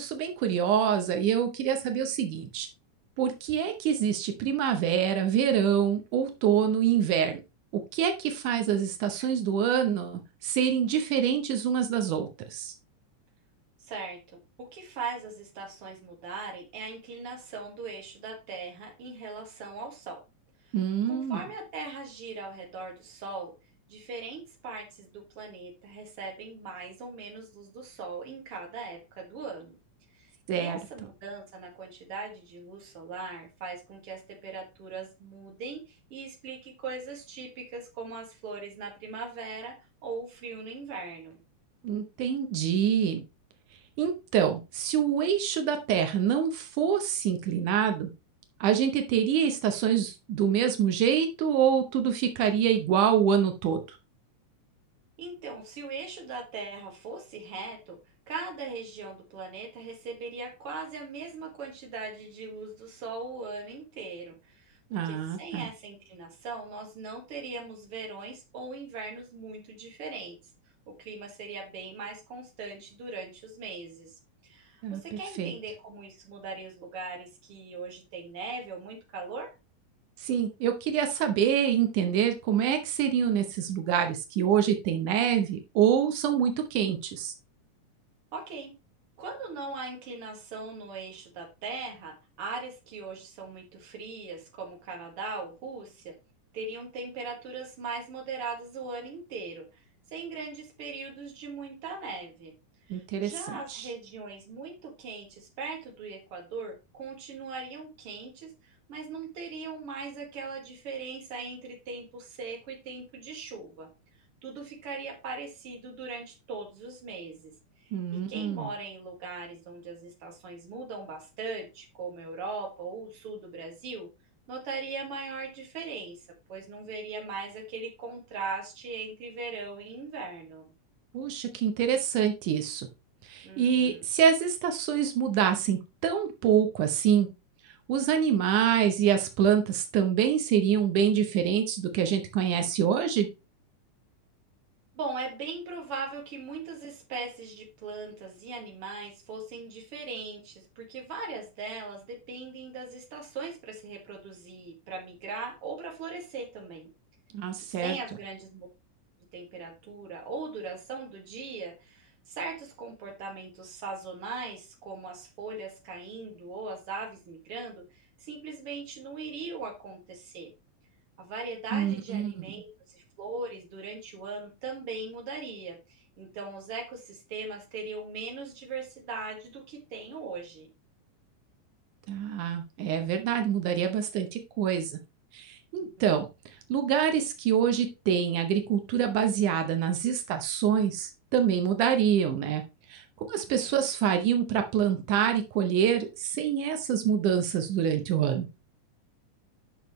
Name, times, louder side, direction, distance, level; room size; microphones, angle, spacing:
voice 1, 0.0-2.7 3.2-7.4 7.7-12.8 20.7-21.4 30.5-30.8 41.8-43.2 44.0-48.1 48.6-53.8 64.9-65.7 74.8-75.5 80.2-87.3 102.9-103.9 117.9-118.7 131.1-132.9 133.2-137.3 137.6-143.3 157.3-158.0 171.7-172.4 182.1-185.0 185.3-186.3 186.7-192.6 192.9-198.5, right 9 dB, 85° right, 2.4 m, -26 dB
voice 2, 13.9-20.2 20.7-20.8 21.1-23.6 23.9-29.8 30.1-41.4 55.2-58.0 58.3-64.8 65.0-70.4 70.9-74.1 74.4-79.5 88.3-88.8 89.2-96.2 96.5-99.8 100.1-102.5 102.9-113.9 114.4-117.5 118.1-124.1 124.5-126.2 126.5-130.7 133.4-134.0 144.9-156.9 157.8-158.7 159.3-170.5 171.2-180.7 193.5-193.8, right 4 dB, 50° right, 2.7 m, -40 dB
8.9 x 6.2 x 3.1 m
omnidirectional pair, 3.5 m